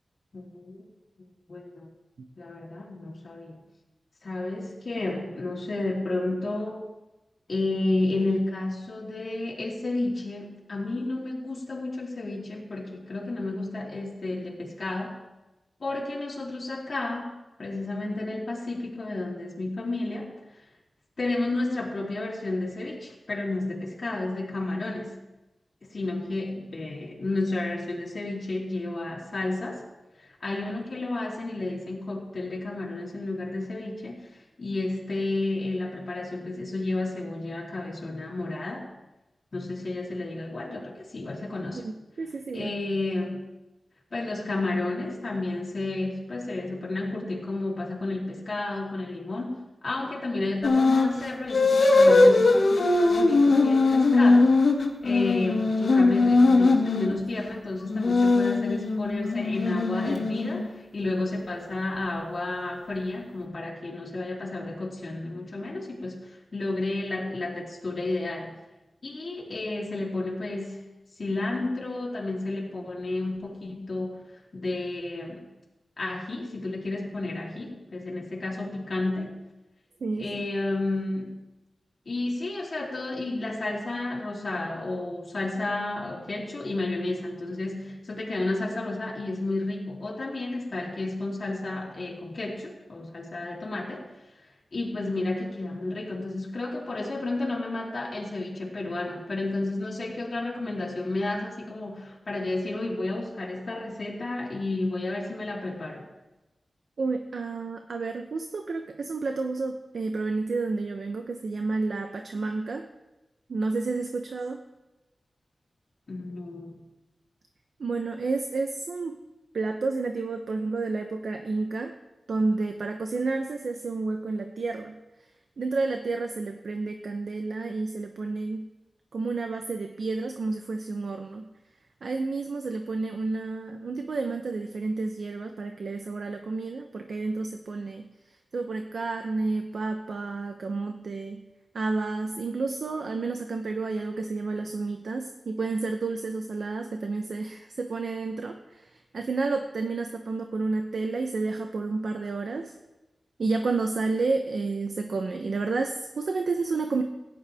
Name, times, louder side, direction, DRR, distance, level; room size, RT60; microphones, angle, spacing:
voice 1, 0.3-0.8 1.5-1.9 2.4-3.6 4.2-6.9 7.5-15.2 15.8-17.3 17.6-20.6 21.2-25.2 25.8-29.8 30.2-34.3 34.6-38.9 39.5-41.8 42.5-43.5 44.1-54.5 55.0-68.6 69.0-70.8 71.2-74.2 74.5-75.4 76.0-79.4 80.2-81.4 82.0-94.1 94.7-106.1 116.1-116.8, left 2 dB, 50° left, -4 dB, 3.3 m, -31 dB
voice 2, 42.2-42.8 80.0-80.4 107.0-112.8 113.5-114.6 117.8-119.1 119.5-121.9 122.3-125.0 125.6-128.6 129.1-131.5 132.0-138.1 138.5-141.4 141.7-152.7 153.4-157.0, right 3 dB, 70° right, 5 dB, 0.8 m, -30 dB
sound 1, 50.6-51.1 51.5-57.1 57.9-60.8, left 3 dB, 80° left, 2.0 m, -20 dB
17.0 x 10.5 x 3.5 m, 1.0 s
wide cardioid pair, 120°, 0 cm